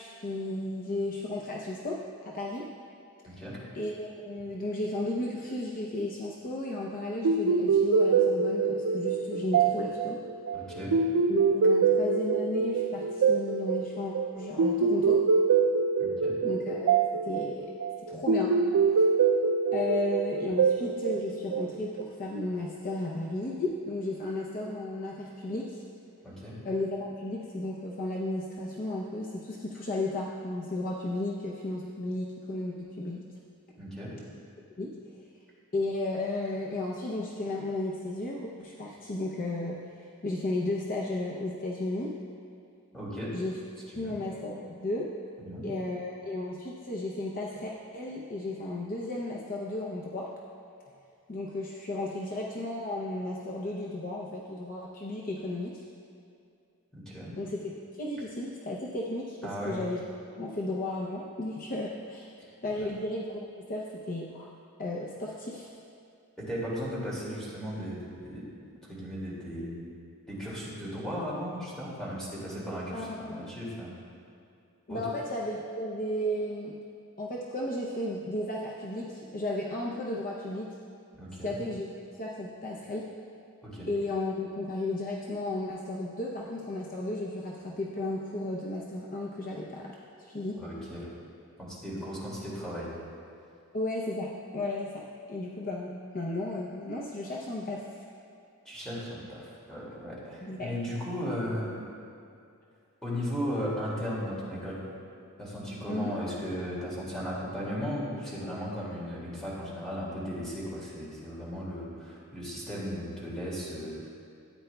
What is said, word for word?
je suis rentrée à Sciences Po, à Paris. Okay. Et euh, donc j'ai fait un double cursus, j'ai fait Sciences Po et en parallèle j'ai fait de la philo à la Sorbonne parce que juste j'aime trop la philo. Okay. Et en troisième année, je suis partie en échange à Toronto. Okay. Donc euh, c'était trop bien. Euh, et ensuite, je suis rentrée pour faire mon master à Paris. Donc j'ai fait un master en affaires publiques. Okay. Euh, les affaires publiques, c'est donc enfin, l'administration un peu, c'est tout ce qui touche à l'État. Donc c'est droit public, finances publiques, économie publique. Okay. Et, euh, et ensuite, donc, j'ai fait ma première année de césure. Je suis partie, donc euh, j'ai fait mes deux stages aux États-Unis. Okay. J'ai fait mon master deux. Okay. Et, euh, et ensuite, j'ai fait une passerelle et j'ai fait un deuxième master deux en droit. Donc euh, je suis rentrée directement en master deux de droit, en fait, de droit public et économique. Okay. Donc c'était très difficile, c'était assez technique parce ah, que ouais. j'avais fait droit avant. Donc euh, l'arrivée directe pour mon master, c'était euh, sportif. Et t'avais pas besoin de passer justement des, des, entre guillemets, des, des, des cursus de droit avant, justement, enfin, même si t'es passé par un cursus informatique. Bah, en fait, j'avais des... En fait, comme j'ai fait des affaires publiques, j'avais un peu de droit public, okay. Ce qui a fait que j'ai pu faire cette passerelle. Okay. Et en, donc arrivé directement en master deux. Par contre, en master deux, j'ai dû rattraper plein de cours de master un que j'avais pas suivi. Ok. Quantité, une grosse quantité de travail. Ouais, c'est ça. Ouais, c'est ça. Et du coup, bah, maintenant, euh, non, si je cherche un taf. Tu cherches un taf. Euh, ouais. Ouais. Et du coup, euh, au niveau euh, interne de ton école, t'as senti comment? Mmh. Est-ce que t'as senti un accompagnement ou c'est vraiment comme une, une fac en général un peu délaissée, quoi? C'est vraiment le, le système te laisse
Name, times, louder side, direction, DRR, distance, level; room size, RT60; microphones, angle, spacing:
voice 1, 0.0-2.7 3.2-3.4 3.7-10.2 11.3-15.2 16.4-16.9 17.3-17.7 18.1-18.6 19.7-25.8 26.6-33.2 34.8-35.2 35.7-39.8 40.2-42.1 43.3-43.5 43.9-45.1 45.6-50.3 51.3-55.8 57.4-60.0 60.4-62.3 62.6-64.5 64.8-65.7 72.9-73.5 74.9-76.7 77.2-80.7 81.4-81.9 82.2-83.0 83.8-90.6 93.7-95.0 95.3-97.8 100.4-100.7 105.9-106.1, left 2 dB, 40° left, -3 dB, 0.6 m, -34 dB
voice 2, 3.3-3.6 10.5-11.0 16.0-16.4 26.2-26.6 33.8-34.1 42.9-43.3 43.9-44.1 45.4-45.7 56.9-57.3 59.4-59.8 62.8-62.9 66.4-68.5 68.9-69.8 70.3-74.0 74.9-75.0 81.2-81.6 83.6-83.9 90.6-91.1 91.6-92.9 98.6-101.8 103.0-104.8 105.4-114.1, equal, 5° left, -7 dB, 2.3 m, -36 dB
sound 1, 7.2-22.0, right 5 dB, 70° right, 0.4 m, -25 dB
13.0 x 9.3 x 2.3 m, 2.5 s
head